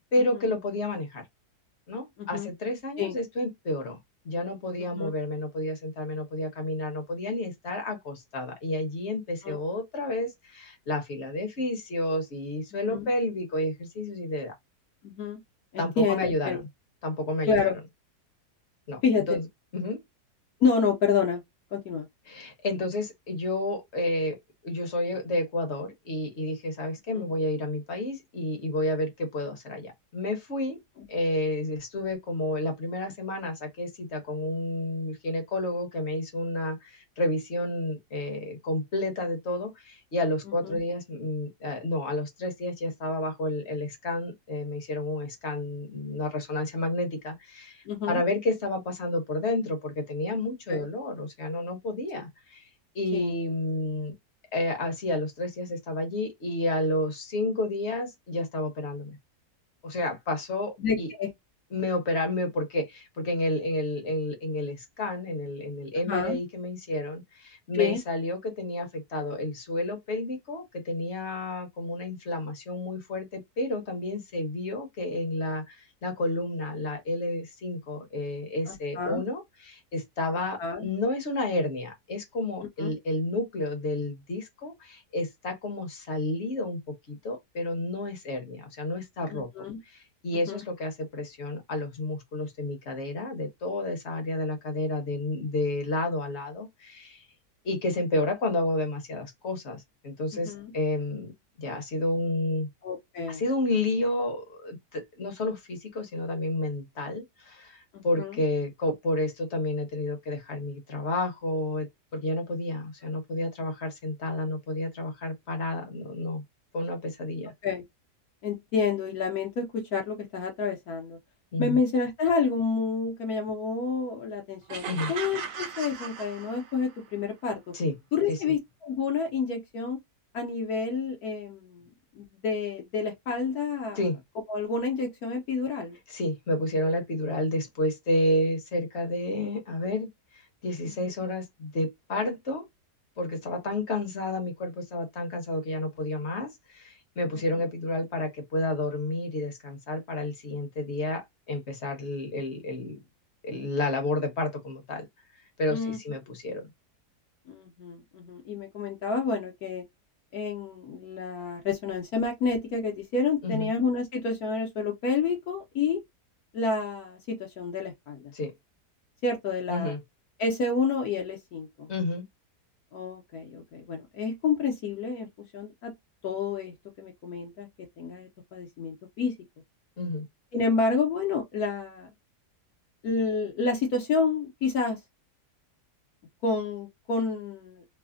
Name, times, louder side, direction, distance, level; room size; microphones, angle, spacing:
voice 1, 0.1-1.2 1.9-4.0 4.2-14.5 15.8-16.6 17.0-17.7 18.9-19.0 19.3-19.4 19.7-20.0 22.3-24.4 24.6-30.8 31.1-52.6 52.9-54.1 54.5-59.1 59.8-61.1 61.7-97.2 97.6-101.3 101.6-102.7 103.3-111.9 112.1-116.4 116.7-117.5 121.5-121.8 124.9-125.1 127.7-128.0 128.3-128.4 134.0-134.2 136.1-140.1 140.3-142.6 143.2-153.0 153.4-155.0 155.6-156.7 163.4-163.7 168.3-168.5 169.7-170.0 171.9-172.2 180.0-180.3, left 2 dB, 50° left, 1.0 m, -30 dB
voice 2, 2.2-2.5 3.0-3.2 4.8-5.1 9.4-9.6 12.9-13.1 15.0-15.4 15.7-16.6 17.5-17.8 19.0-19.4 20.6-21.4 21.7-22.1 27.2-27.3 40.6-40.8 47.9-48.2 50.7-50.9 53.1-53.3 60.8-61.3 66.0-66.4 67.7-68.0 78.7-79.2 80.3-80.9 82.8-82.9 89.3-89.8 90.5-90.6 100.3-100.7 102.8-103.4 107.9-108.4 117.6-117.8 118.4-121.2 121.6-127.7 128.1-130.0 130.3-131.9 132.1-134.0 134.5-136.0 140.9-141.0 155.7-156.0 157.5-159.8 160.3-166.0 166.5-168.3 169.2-169.9 170.4-171.9 172.9-175.3 175.5-175.9 176.2-179.3 180.5-182.1 183.0-185.0 186.4-187.8, left 5 dB, 70° left, 1.1 m, -29 dB
sound 1, 124.7-127.0, right 7 dB, 65° right, 1.0 m, -37 dB
3.2 x 2.1 x 2.4 m
omnidirectional pair, 1.8 m